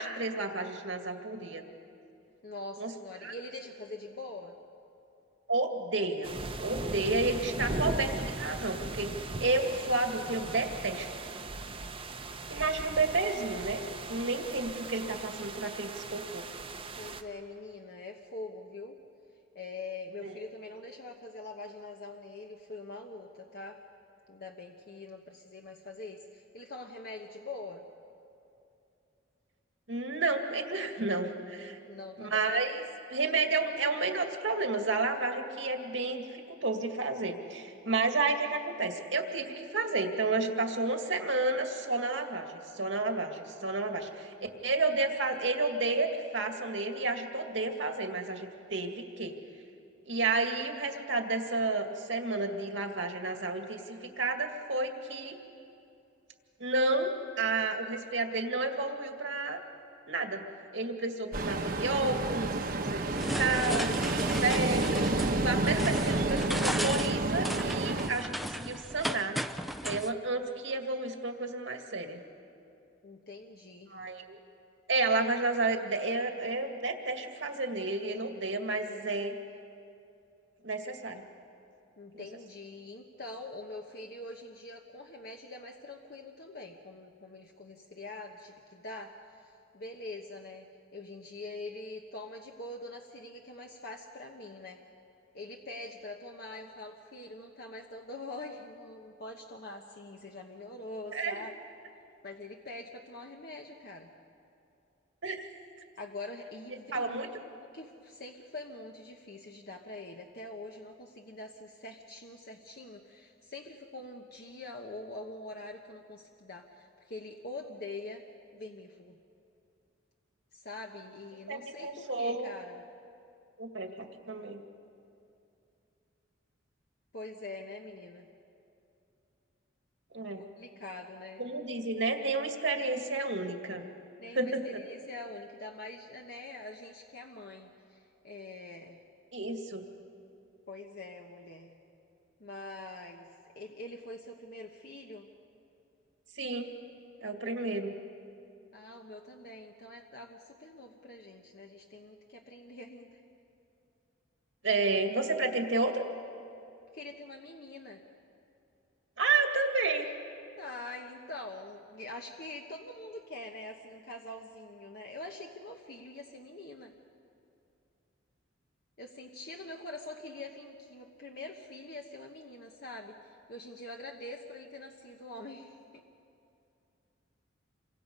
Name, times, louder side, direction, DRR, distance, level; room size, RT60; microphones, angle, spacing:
voice 1, 0.0-1.6 2.8-2.9 3.2-3.3 5.5-6.3 6.6-11.1 12.5-13.8 14.1-16.4 20.2-20.3 29.9-31.8 32.2-32.8 33.1-42.5 42.8-44.3 44.6-49.3 50.1-55.4 56.6-57.1 57.4-59.6 60.1-60.4 60.7-62.5 62.8-69.4 69.8-72.2 73.9-74.4 74.9-79.3 80.6-81.2 82.1-82.2 101.1-101.4 105.2-105.5 106.9-107.3 121.5-122.5 123.6-124.6 130.1-130.4 131.4-133.8 134.4-134.5 139.3-139.8 146.4-146.7 147.2-147.9 154.6-156.1 159.2-160.1, right 3 dB, 80° right, 4 dB, 2.1 m, -31 dB
voice 2, 2.4-4.6 16.9-19.0 19.5-23.8 24.3-27.8 31.9-32.5 73.0-73.9 82.0-94.8 95.3-101.6 102.2-104.1 106.0-118.2 118.5-119.2 120.5-122.8 127.1-128.3 130.6-131.4 134.2-139.0 140.7-141.7 142.4-143.3 143.5-145.3 147.6-147.7 148.7-153.2 156.9-158.0 160.6-166.9 169.0-176.0, left 2 dB, 55° left, 1 dB, 1.2 m, -44 dB
sound 1, 6.2-17.2, right 2 dB, 30° right, 0.9 m, -39 dB
Ocean, 61.3-68.1, right 2 dB, 50° right, 1.1 m, -30 dB
sound 2, 63.1-70.1, equal, ahead, 0.5 m, -35 dB
28.0 x 24.5 x 5.4 m, 2.6 s
head